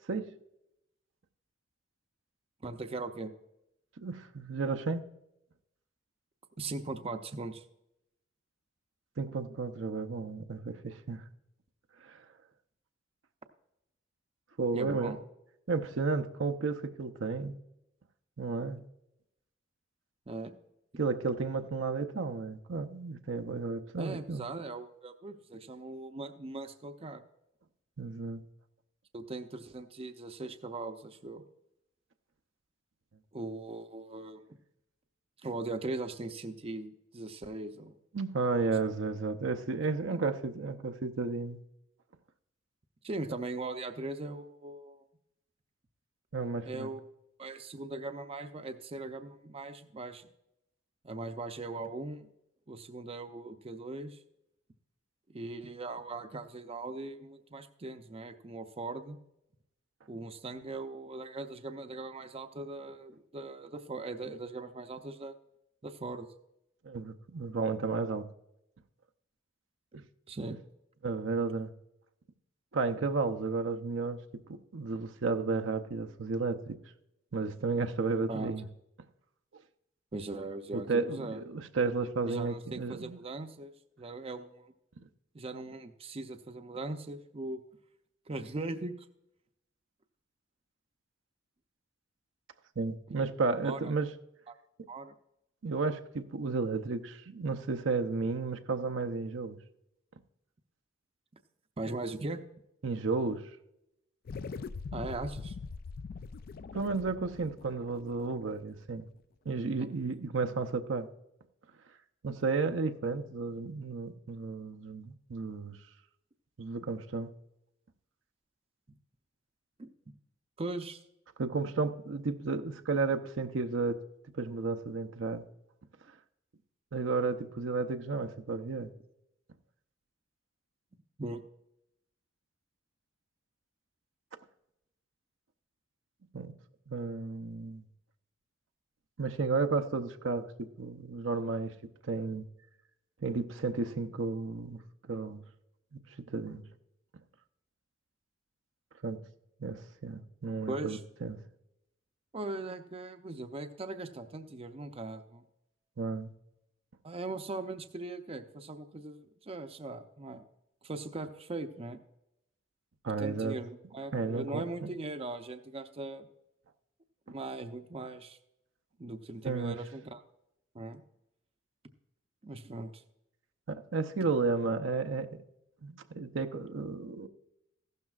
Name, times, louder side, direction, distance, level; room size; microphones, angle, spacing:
voice 1, 2.6-3.3 6.6-7.7 14.7-15.2 20.3-20.5 24.0-27.2 29.1-31.4 33.3-34.6 35.4-37.9 40.1-40.2 43.0-45.0 46.6-47.0 47.4-50.3 51.0-52.3 52.7-54.2 55.3-59.2 60.1-65.4 65.8-66.3 70.3-70.6 78.3-78.5 80.1-81.4 82.3-83.7 84.0-84.7 85.3-87.6 88.3-89.1 93.1-93.3 93.6-93.9 94.5-94.6 94.9-95.2 101.8-102.4 104.9-105.6 109.8-109.9 119.8-119.9 120.6-121.0 131.2-131.4 150.7-151.0 152.3-155.4 157.0-160.4 160.8-162.0 163.2-166.3 167.3-168.4 169.0-170.2 170.7-171.0 172.4-173.0, right 2 dB, 30° right, 0.6 m, -40 dB
voice 2, 4.0-5.0 9.2-11.2 12.0-12.2 14.6-15.2 15.7-17.5 18.4-18.8 21.0-24.4 28.0-28.4 38.1-41.6 46.3-46.9 66.8-68.3 69.9-70.0 71.0-71.7 72.7-74.2 74.5-76.8 77.3-78.7 80.7-83.2 92.8-94.1 95.6-99.6 102.8-103.4 106.7-109.0 109.5-111.1 112.2-115.8 116.6-117.3 121.4-124.0 124.3-125.4 126.9-128.9 136.3-136.5 136.9-137.8 139.2-141.7 142.0-142.5 143.2-144.8 145.1-145.4 145.9-146.0 146.3-146.6 149.0-149.2 149.6-151.4 156.0-156.3 163.0-163.6 164.1-164.9 169.4-169.8 173.7-175.3 175.8-177.3, right 4 dB, 80° right, 0.7 m, -33 dB
sound 1, 104.3-108.9, left 4 dB, 50° left, 0.4 m, -43 dB
15.0 x 12.0 x 2.4 m
head